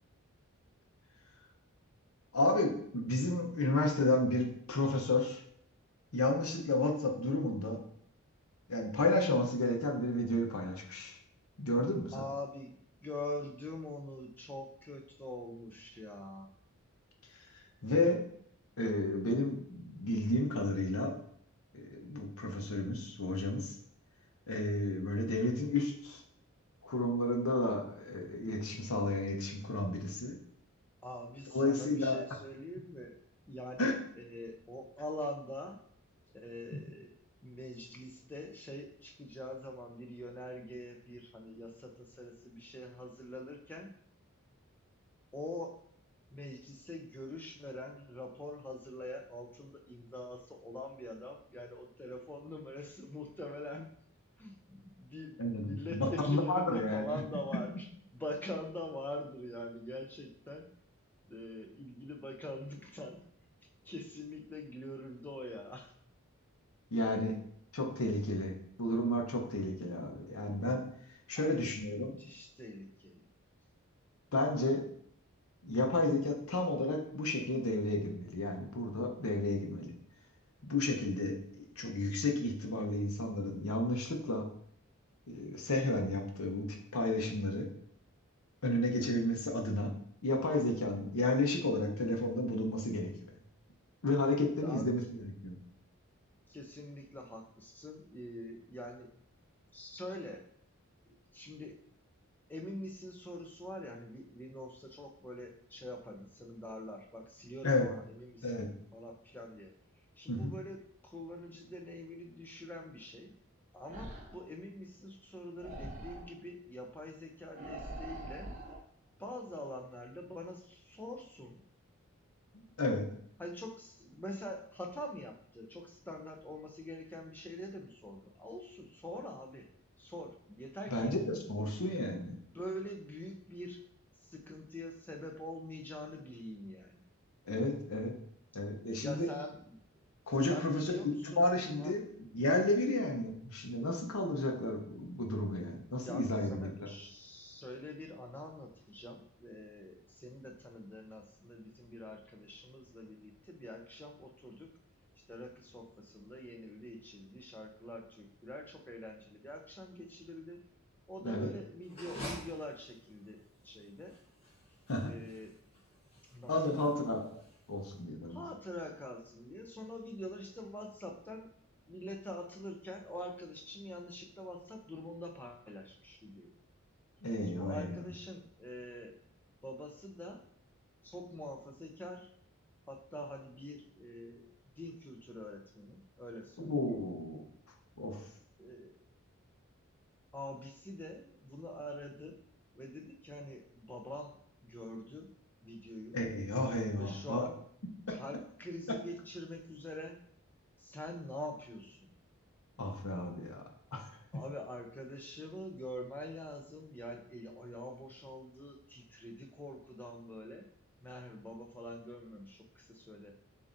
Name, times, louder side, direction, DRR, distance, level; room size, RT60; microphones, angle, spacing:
voice 1, 2.3-5.4 6.1-7.8 8.7-11.2 11.6-12.2 17.8-18.2 18.8-21.2 21.7-23.7 24.5-26.2 26.8-30.4 31.5-32.2 33.8-33.9 55.4-57.1 66.9-67.4 67.7-70.8 71.3-72.2 74.3-74.8 75.6-79.9 80.6-84.4 85.3-86.7 86.9-87.7 88.6-89.9 90.2-93.1 94.0-95.6 107.6-107.9 108.4-108.7 110.3-110.5 122.8-123.0 130.9-132.3 137.5-138.1 138.5-139.3 140.3-141.0 141.4-142.1 142.3-146.9 161.2-161.5 164.9-165.1 166.5-167.2 167.7-168.4 177.2-178.0 186.6-187.4 188.0-188.2 196.1-197.5 202.8-203.6 203.9-204.0, left 2 dB, 90° left, 2 dB, 0.8 m, -32 dB
voice 2, 12.1-16.5 31.0-33.2 33.5-35.8 36.3-37.1 37.4-43.9 45.3-45.8 46.3-54.0 54.4-57.9 58.1-60.7 61.3-63.2 63.8-65.9 71.4-73.3 94.6-94.9 96.5-99.1 99.7-100.5 101.3-101.8 102.5-109.7 110.2-113.3 113.7-118.5 119.2-121.6 123.4-129.7 130.0-131.1 132.2-133.8 134.2-137.0 139.0-139.8 140.5-141.4 141.8-142.0 146.0-154.7 155.3-160.6 161.1-164.2 165.0-165.6 166.3-166.9 168.2-171.5 171.9-176.5 177.4-179.1 179.6-180.4 181.0-182.3 182.9-187.0 188.6-189.0 190.3-192.4 192.8-195.3 195.6-196.2 197.0-197.6 198.1-200.2 200.8-202.1 204.3-210.7 211.0-213.4, left 1 dB, 10° left, 1 dB, 0.5 m, -45 dB
sound 1, 113.8-114.5 115.6-116.4 117.5-118.8, right 1 dB, 35° right, 0.7 m, -44 dB
sound 2, 161.8-168.0, equal, 25° left, 1.0 m, -49 dB
6.8 x 2.7 x 2.5 m, 0.64 s
head